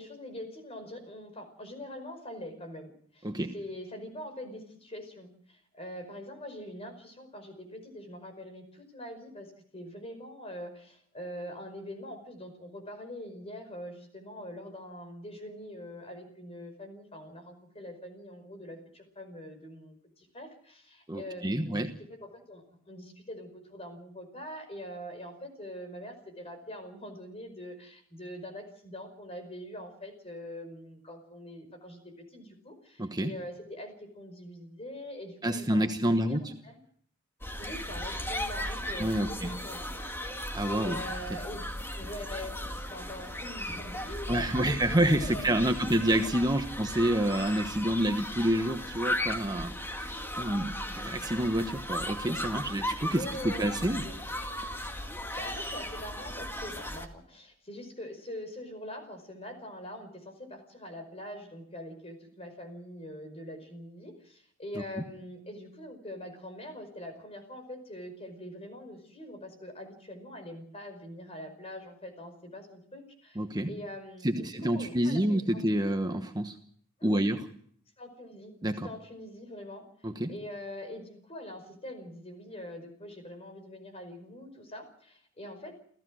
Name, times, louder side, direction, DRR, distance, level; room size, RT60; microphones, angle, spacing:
voice 1, 0.0-36.8 37.6-39.8 40.6-41.6 41.9-42.6 42.9-46.3 53.0-53.7 54.0-54.2 55.3-74.5 74.7-75.6 75.9-76.0 77.0-77.3 78.0-78.5 78.8-79.8 80.3-85.8, left 1 dB, 30° left, 7 dB, 5.2 m, -43 dB
voice 2, 21.1-22.0 33.0-33.3 35.4-36.6 39.0-39.6 40.5-41.0 44.3-49.7 50.0-54.1 64.7-64.8 73.3-73.7 74.2-76.6 77.0-77.4 78.6-78.9 80.0-80.3, right 1 dB, 20° right, 6 dB, 1.2 m, -28 dB
sound 1, 37.4-57.1, left 1 dB, 10° left, 2.0 m, -36 dB
28.5 x 15.5 x 6.2 m, 0.63 s
head